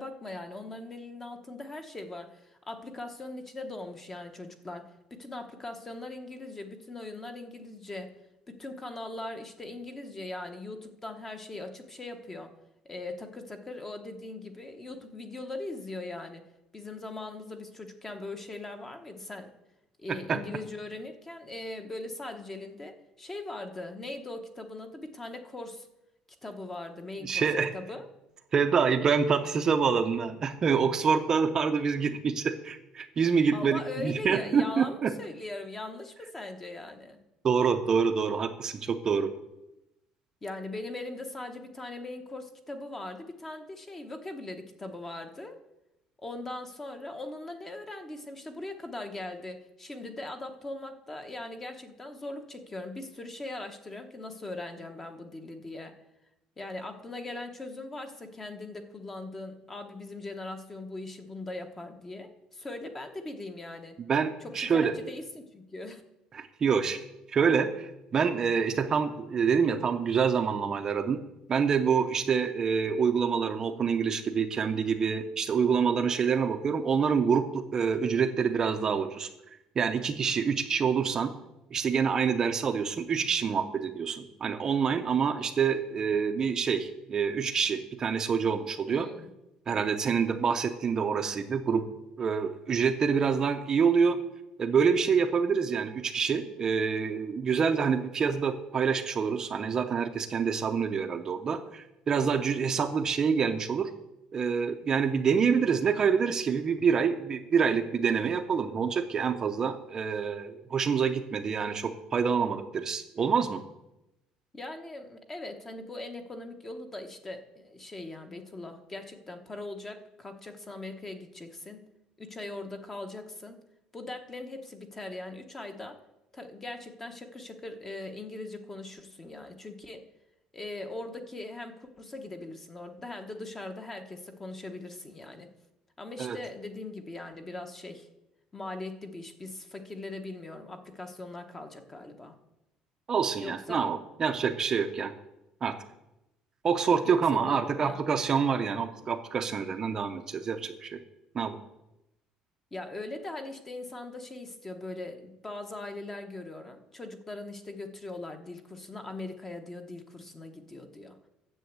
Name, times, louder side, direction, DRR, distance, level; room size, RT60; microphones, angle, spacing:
voice 1, 0.0-8.1 8.5-12.5 12.8-16.4 16.7-19.5 20.0-25.9 26.4-27.5 27.7-28.1 33.5-37.2 40.4-45.6 46.2-55.9 56.6-64.0 64.4-66.0 88.9-89.3 114.5-121.8 122.2-123.6 123.9-126.0 126.3-130.1 130.5-135.5 136.0-138.1 138.5-142.4 143.4-143.9 147.0-148.0 152.7-161.2, left 2 dB, 15° left, 6 dB, 0.9 m, -40 dB
voice 2, 27.2-27.7 28.5-35.1 37.4-39.3 64.0-64.9 66.3-67.0 67.3-71.2 71.5-79.3 79.8-81.3 81.7-89.1 89.7-91.8 92.2-94.2 94.6-103.9 104.3-113.6 136.2-136.4 143.1-145.1 145.6-145.7 146.6-151.0 151.3-151.6, right 6 dB, 25° right, 6 dB, 0.6 m, -27 dB
10.0 x 7.0 x 7.9 m, 0.92 s
cardioid pair, 170°, 2 cm